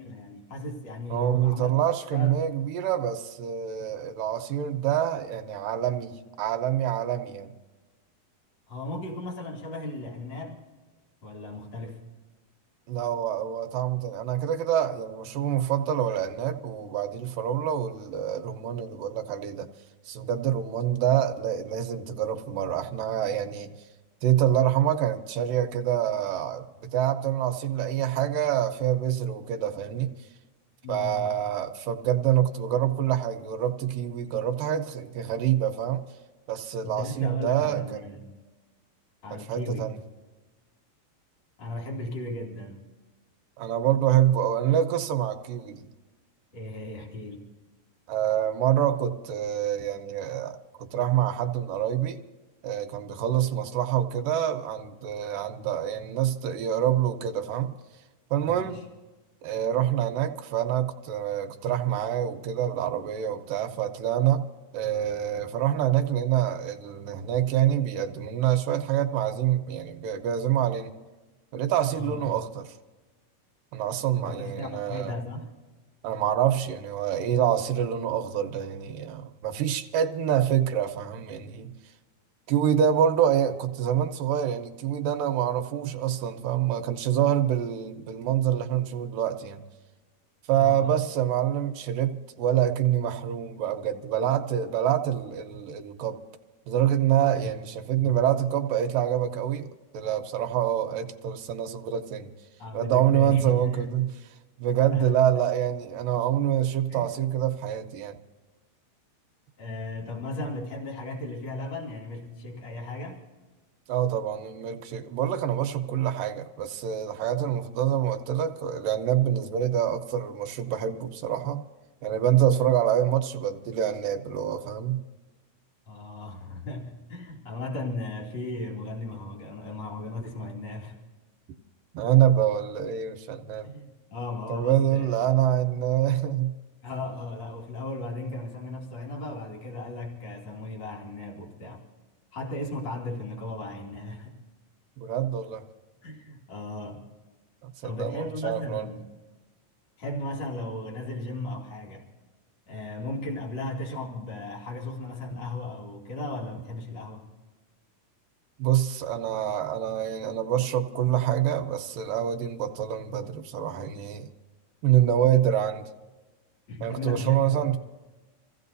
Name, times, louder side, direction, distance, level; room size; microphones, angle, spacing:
voice 1, 0.0-1.7 2.1-2.4 8.7-10.6 11.2-12.0 30.8-31.3 36.8-38.4 39.2-39.9 41.6-42.8 46.5-47.4 58.4-58.8 72.0-72.3 74.2-75.5 90.5-90.9 97.3-97.5 97.9-98.2 102.6-103.9 104.9-105.1 106.9-107.1 109.6-113.2 125.9-131.0 133.6-135.1 136.8-141.8 142.3-144.4 146.0-147.1 147.8-149.0 150.0-152.1 152.7-157.3 166.7-167.6, left 2 dB, 35° left, 2.8 m, -36 dB
voice 2, 1.1-7.5 12.9-19.7 20.1-23.7 24.2-30.1 30.9-36.0 36.5-38.2 39.3-40.0 43.6-45.9 48.1-52.2 52.6-57.7 58.3-58.8 59.4-64.4 64.7-70.9 71.5-72.7 73.7-75.2 76.0-81.7 82.5-89.6 90.5-96.2 96.7-99.7 99.9-102.3 102.7-104.1 104.6-108.2 113.9-121.6 122.0-125.0 131.9-133.7 134.5-136.5 145.0-145.6 147.6-148.9 158.6-164.3 164.8-165.9 166.8-167.8, right 10 dB, 75° right, 2.3 m, -26 dB
28.5 x 15.5 x 2.7 m
omnidirectional pair, 4.5 m